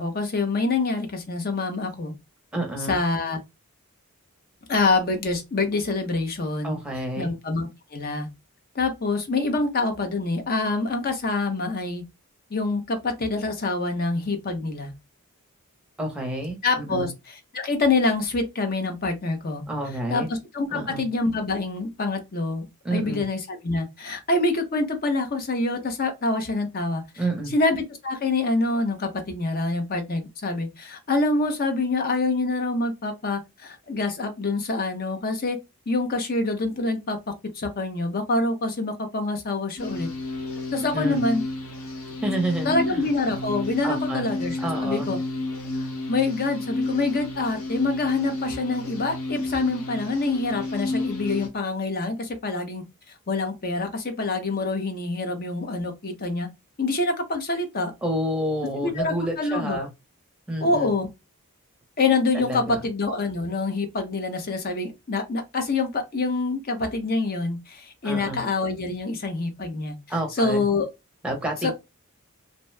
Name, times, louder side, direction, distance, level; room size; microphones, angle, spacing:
voice 1, 0.0-2.1 2.9-3.4 4.7-6.8 7.2-8.3 8.7-12.0 12.5-14.9 16.6-19.6 20.1-27.0 27.5-35.6 35.9-37.2 37.5-40.1 40.7-41.4 42.6-45.2 45.7-52.8 53.3-56.5 56.8-57.9 58.8-59.8 60.6-61.1 62.0-70.0 70.4-70.9 71.6-71.7, left 3 dB, 40° left, 0.7 m, -26 dB
voice 2, 2.5-3.0 6.6-7.3 16.0-17.1 19.7-20.3 20.7-21.0 22.8-23.2 27.2-27.5 40.9-41.2 42.2-43.1 43.8-44.3 44.6-45.1 58.0-59.9 60.5-60.9 62.3-62.8 68.0-68.4 70.1-70.7 71.2-71.7, right 1 dB, 5° right, 0.7 m, -29 dB
sound 1, 39.8-51.5, left 2 dB, 85° left, 1.0 m, -31 dB
2.6 x 2.2 x 3.1 m
head